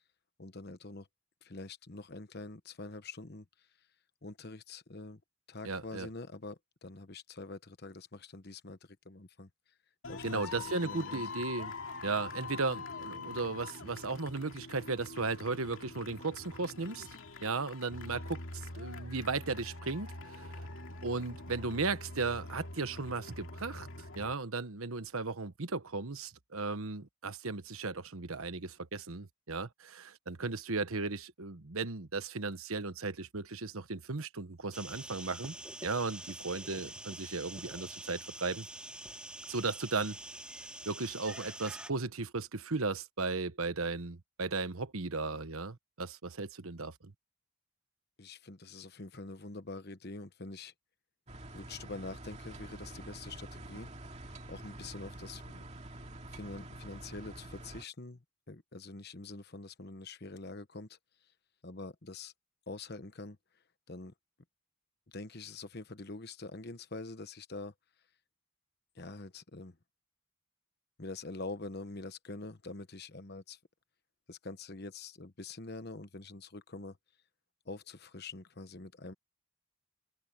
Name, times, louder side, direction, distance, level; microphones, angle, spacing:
voice 1, 0.4-1.1 1.4-3.5 4.2-5.2 5.5-8.8 9.0-9.5 10.1-10.5 10.8-11.2 48.2-50.7 51.5-53.9 54.2-55.4 56.3-61.0 61.6-62.3 62.7-63.4 63.9-64.1 65.1-67.7 68.9-69.8 71.0-73.6 74.3-77.0 77.6-79.1, left 3 dB, 45° left, 1.1 m, -45 dB
voice 2, 5.6-6.1 10.2-11.7 12.0-17.1 17.4-20.5 21.0-23.9 24.1-35.5 35.8-38.7 39.5-40.2 40.8-46.9, right 3 dB, 75° right, 1.2 m, -36 dB
sound 1, 10.0-24.3, left 3 dB, 65° left, 2.5 m, -44 dB
sound 2, 34.7-41.9, right 1 dB, 5° right, 3.9 m, -46 dB
sound 3, 51.3-57.8, right 1 dB, 30° right, 2.4 m, -47 dB
head